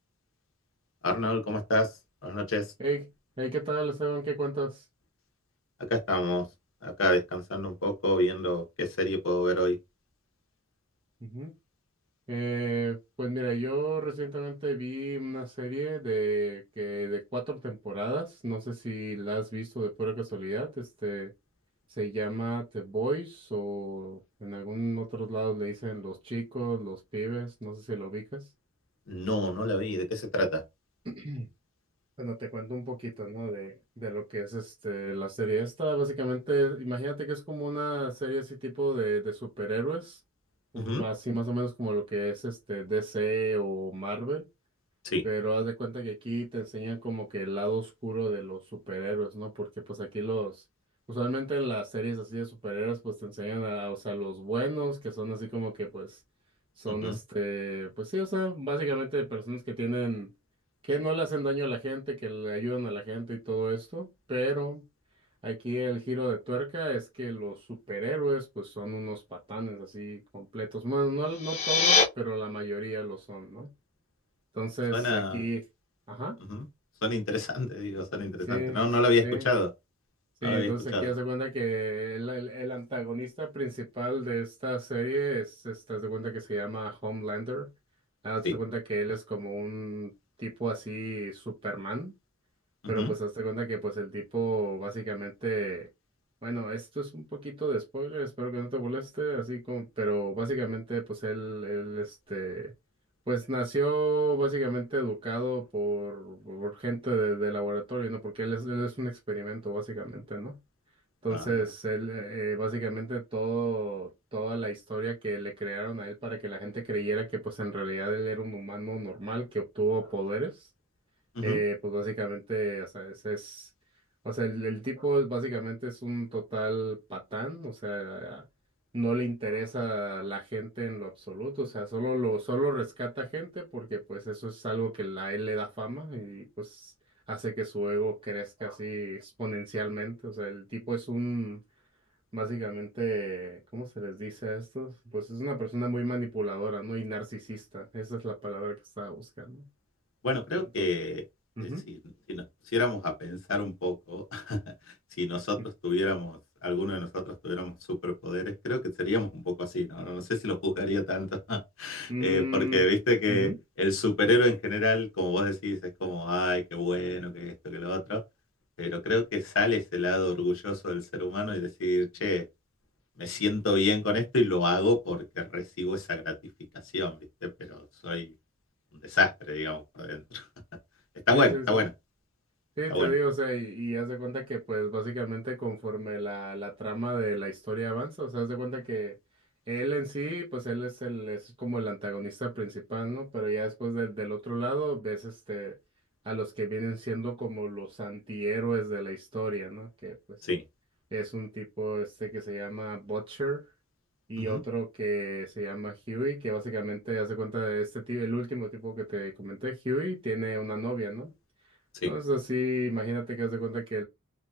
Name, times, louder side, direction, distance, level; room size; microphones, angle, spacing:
voice 1, 1.0-1.9 2.2-2.7 5.9-6.5 6.8-9.8 29.1-30.6 40.8-41.0 45.0-45.2 56.9-57.2 74.9-75.4 76.5-76.6 77.0-79.7 80.4-81.1 88.4-88.5 93.0-93.1 111.3-111.5 121.3-121.6 150.2-151.2 151.6-152.0 152.3-152.4 152.7-154.6 155.2-155.6 155.8-163.5 163.8-168.2 168.8-172.4 173.2-176.3 176.9-178.3 179.0-180.4 181.3-181.9 182.9-183.1 200.4-200.6 204.4-204.6 212.0-212.1, left 2 dB, 70° left, 0.8 m, -28 dB
voice 2, 3.4-4.8 11.2-11.5 12.3-21.3 22.0-28.5 31.1-31.5 32.2-40.2 40.7-44.5 45.2-50.6 51.1-56.2 56.8-60.3 60.9-64.8 65.4-73.7 74.5-75.6 76.1-76.4 78.5-78.8 79.2-79.5 80.4-87.7 88.2-90.1 90.4-92.1 92.9-95.9 96.4-102.7 103.3-110.6 111.2-120.7 121.4-123.7 124.2-128.4 128.9-136.9 137.3-141.6 142.3-149.7 150.8-150.9 151.6-151.8 162.1-162.8 163.3-163.6 181.3-181.8 182.8-189.1 189.7-195.8 196.2-200.1 201.1-203.6 204.3-211.3 212.0-214.0, right 2 dB, 25° right, 0.7 m, -32 dB
sound 1, 71.2-72.0, left 5 dB, 30° left, 0.5 m, -23 dB
3.0 x 2.7 x 2.2 m
head